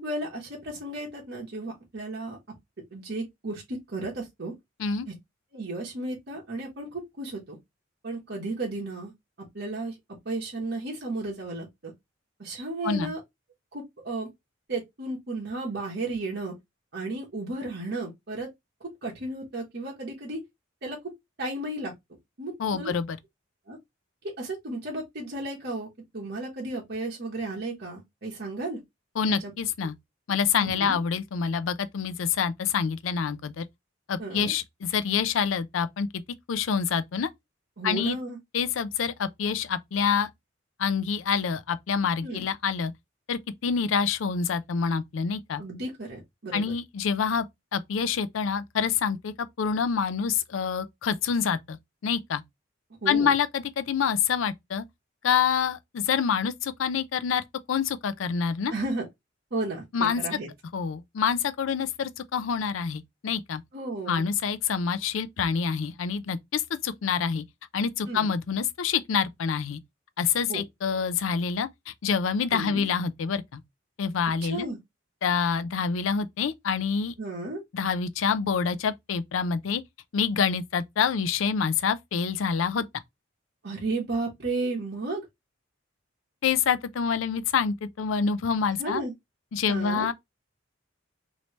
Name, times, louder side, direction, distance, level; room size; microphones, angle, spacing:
voice 1, 0.0-2.4 2.9-4.5 5.1-5.2 5.5-7.6 8.0-9.1 9.5-9.9 10.2-11.9 12.4-13.2 13.7-14.3 14.7-16.5 16.9-18.5 18.8-20.4 20.8-21.1 21.4-21.9 22.4-22.9 23.7-23.8 24.2-25.9 26.1-28.8 29.3-29.5 30.6-31.0 34.2-34.5 37.8-38.4 42.2-42.4 45.6-46.7 53.0-53.3 58.7-59.0 59.5-60.5 63.7-64.2 68.0-68.3 70.5-70.6 72.5-72.8 74.4-74.8 77.2-77.6 83.6-85.2 88.8-89.1 89.7-90.1, right 2 dB, 55° right, 1.0 m, -33 dB
voice 2, 22.6-23.2 29.2-29.9 30.3-33.6 34.1-36.1 36.5-37.3 37.8-38.2 38.5-40.3 40.8-42.9 43.3-45.6 46.5-47.5 47.7-52.4 53.1-54.8 55.2-58.7 59.9-60.4 60.7-63.6 64.1-67.4 67.7-69.8 70.2-73.6 74.0-74.7 75.2-77.1 77.7-79.8 80.1-82.8 86.4-89.0 89.5-90.1, left 6 dB, 80° left, 0.4 m, -27 dB
3.0 x 2.7 x 3.1 m
head